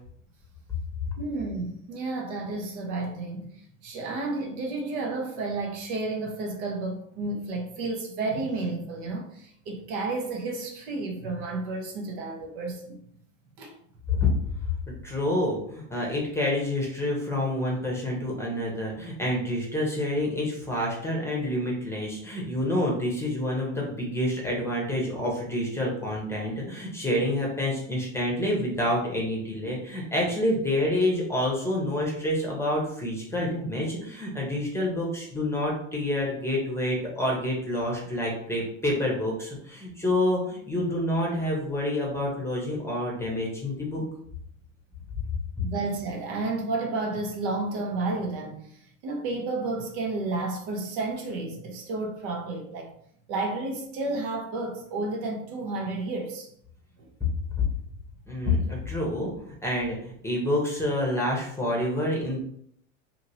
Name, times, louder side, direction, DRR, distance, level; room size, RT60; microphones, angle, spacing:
voice 1, 1.2-3.5 3.8-13.0 13.6-13.7 45.6-48.7 49.0-52.9 53.3-56.5 57.0-57.1, right 3 dB, 60° right, 1 dB, 1.0 m, -31 dB
voice 2, 15.0-44.0 45.3-45.4 58.3-62.4, left 1 dB, 5° left, -2 dB, 0.9 m, -28 dB
2.8 x 2.8 x 2.7 m, 0.67 s
hypercardioid pair, 105°, 39 cm